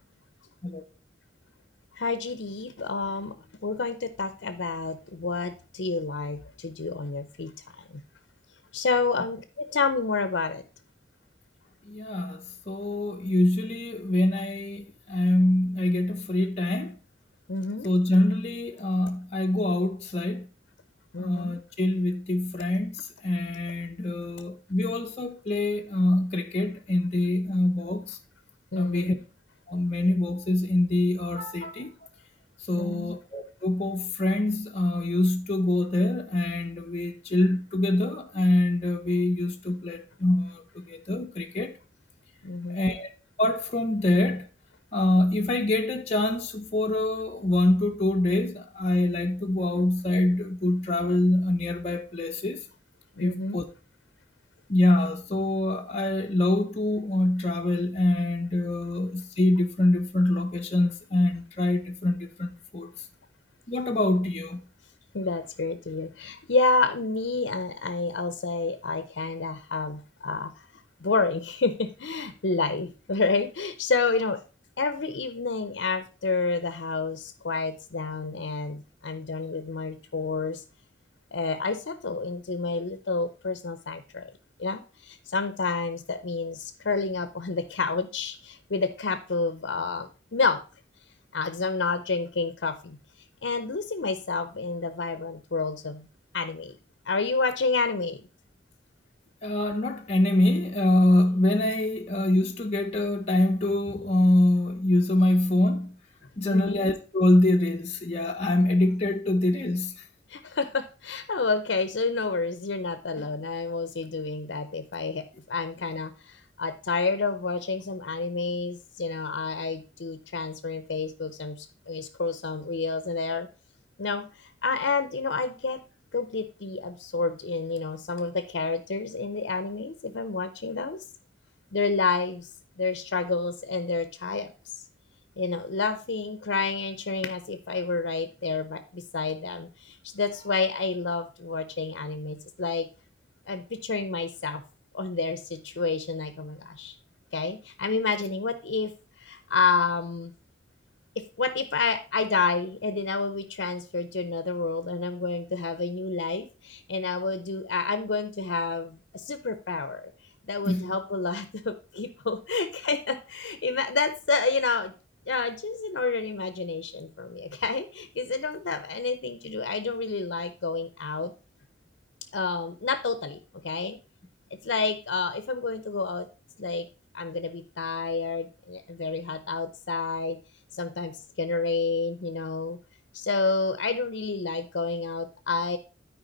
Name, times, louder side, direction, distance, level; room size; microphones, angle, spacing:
voice 1, 1.9-3.4 3.6-8.0 8.7-10.6 17.5-17.9 21.1-21.6 28.7-29.2 32.8-33.2 42.4-42.8 53.2-53.6 65.1-70.7 71.0-74.4 74.8-80.6 81.3-84.3 84.6-90.6 91.3-93.0 93.4-96.1 96.3-96.8 97.1-98.2 106.4-106.9 110.3-123.5 124.0-125.8 126.1-131.0 131.7-132.5 132.8-134.5 135.4-142.9 143.5-144.6 144.9-146.9 147.3-148.9 149.2-150.3 151.2-160.1 160.5-164.9 165.3-171.3 172.3-173.4 173.6-174.0 174.5-176.3 176.6-176.9 177.1-180.4 180.7-182.8 183.1-185.8, left 4 dB, 70° left, 0.7 m, -29 dB
voice 2, 11.9-17.0 17.8-20.4 21.2-28.2 28.8-29.1 29.7-31.9 32.7-41.8 42.7-43.1 43.4-44.5 44.9-52.6 53.2-53.6 54.7-62.9 63.7-64.6 99.4-105.9 106.4-109.9 140.4-140.5 160.7-161.0, left 1 dB, 35° left, 0.6 m, -25 dB
12.0 x 4.9 x 3.9 m
head